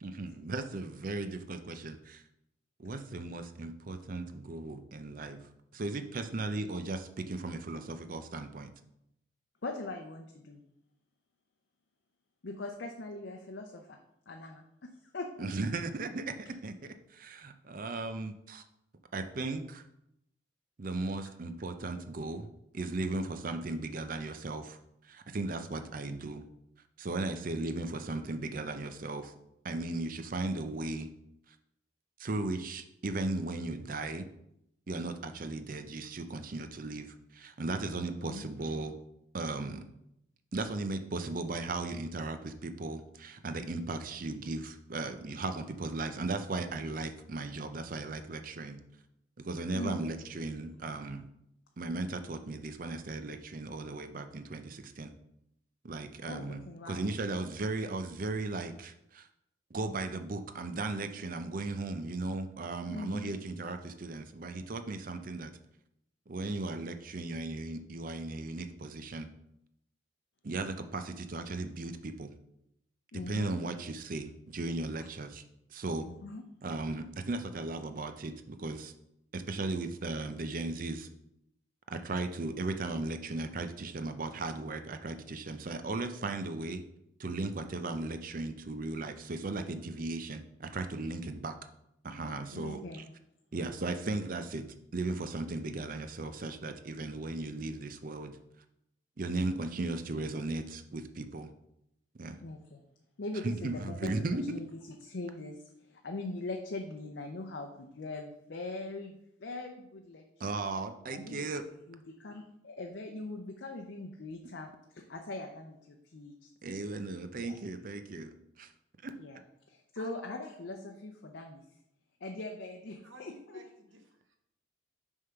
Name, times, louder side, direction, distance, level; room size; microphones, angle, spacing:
voice 1, 0.0-2.2 2.8-8.7 15.4-18.6 19.1-19.8 20.8-22.5 22.7-24.8 25.0-26.5 27.0-29.3 29.6-31.1 31.5-31.6 32.2-34.3 34.9-39.0 39.3-39.9 40.5-48.8 49.4-51.2 51.8-55.2 55.8-59.3 59.7-65.5 66.3-69.3 70.4-72.3 73.1-75.4 75.7-76.1 76.6-78.9 79.3-81.1 81.9-86.8 87.2-91.6 92.0-93.0 93.5-98.4 99.2-101.5 102.1-102.4 103.4-104.5 110.4-111.6 116.6-118.7 119.0-119.1, right 2 dB, 45° right, 0.5 m, -36 dB
voice 2, 9.6-10.6 12.4-14.0 14.3-15.3 38.0-38.5 49.7-50.1 56.3-57.1 62.9-63.4 73.1-73.6 75.0-75.1 76.0-76.4 92.5-93.1 102.4-102.8 103.2-110.5 111.1-111.5 111.9-116.8 117.4-117.6 119.2-119.4 119.7-121.6 122.2-123.6, left 2 dB, 60° left, 0.6 m, -42 dB
voice 3, 123.0-124.4, right 2 dB, 75° right, 1.1 m, -54 dB
6.5 x 3.7 x 5.7 m
head